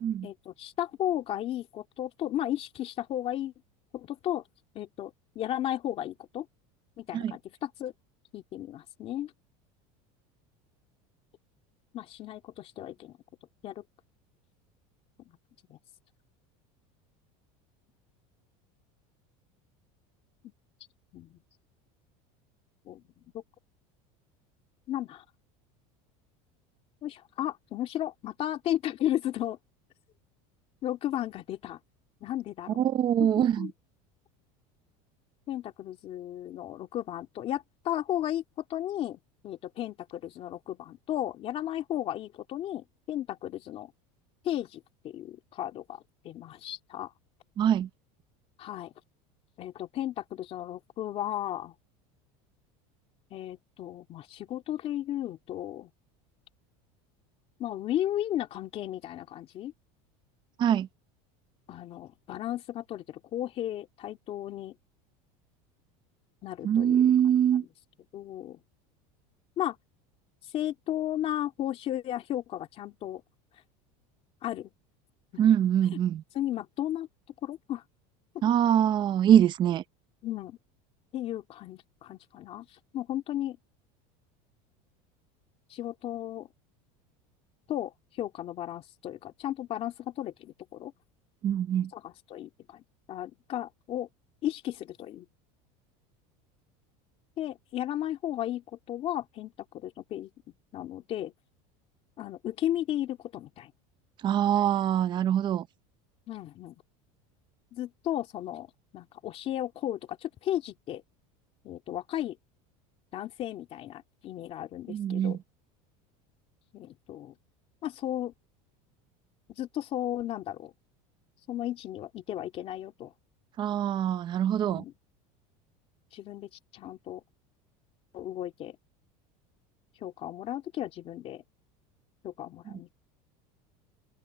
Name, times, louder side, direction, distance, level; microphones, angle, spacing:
voice 1, 0.2-3.5 3.9-4.4 4.7-6.5 7.0-7.9 8.3-9.3 11.9-13.2 13.6-13.8 15.7-15.8 21.1-21.4 22.9-23.0 23.3-23.4 24.9-25.2 27.0-29.6 30.8-31.8 32.2-32.8 33.2-33.7 35.5-38.4 38.7-43.9 44.4-47.1 48.6-48.9 49.6-51.7 53.3-55.9 57.6-59.7 61.7-64.7 66.4-67.0 68.1-68.6 69.6-69.8 70.5-73.2 74.4-74.7 76.3-77.1 77.4-77.8 80.2-80.6 81.1-83.6 85.7-86.5 87.7-90.9 91.9-92.8 93.1-94.1 94.4-95.3 97.4-100.3 100.7-101.3 102.2-103.7 106.3-106.7 107.7-108.7 108.9-111.0 111.6-112.4 113.1-115.4 116.7-117.3 117.8-118.3 119.5-120.7 121.5-123.1 124.6-124.9 126.1-127.2 128.1-128.8 130.0-131.4 132.2-132.9, left 12 dB, 35° left, 2.7 m, -34 dB
voice 2, 32.8-33.7 47.6-47.9 60.6-60.9 66.6-67.6 75.4-76.2 78.4-79.8 91.4-91.9 104.2-105.7 114.9-115.4 123.6-124.8, right 10 dB, 25° right, 0.7 m, -24 dB
cardioid pair, 160°, 17 cm